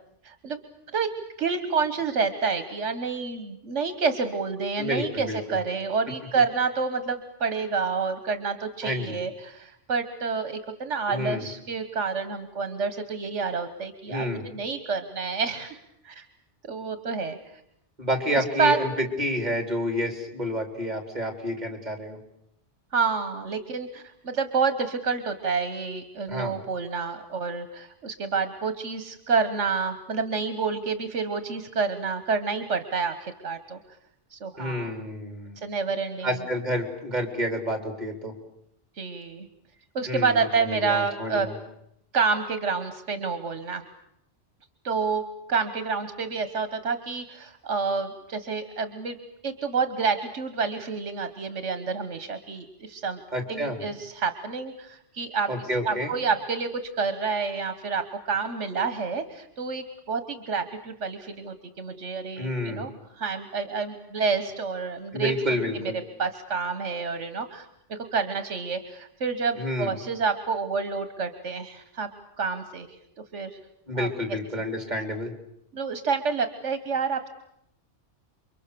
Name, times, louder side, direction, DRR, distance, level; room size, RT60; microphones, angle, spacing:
voice 1, 0.2-0.6 0.9-1.1 1.4-15.8 16.0-16.2 16.6-17.6 18.6-18.8 22.9-33.8 34.3-34.9 35.6-36.3 39.0-39.5 39.9-41.5 42.1-43.8 44.8-45.2 45.5-49.2 49.4-53.2 53.5-56.7 57.0-62.9 63.2-65.9 66.2-72.1 72.4-72.9 73.3-73.6 73.9-74.1 75.7-77.3, right 5 dB, 80° right, 10 dB, 1.6 m, -28 dB
voice 2, 4.8-5.6 8.8-9.2 11.1-11.5 14.1-14.4 18.0-22.2 26.3-26.6 34.6-35.5 36.2-38.3 40.1-41.6 53.3-53.8 55.5-56.1 62.4-62.9 65.1-66.0 69.6-69.9 73.9-75.3, equal, 35° right, 5 dB, 4.0 m, -29 dB
29.0 x 24.0 x 6.9 m, 0.78 s
omnidirectional pair, 1.2 m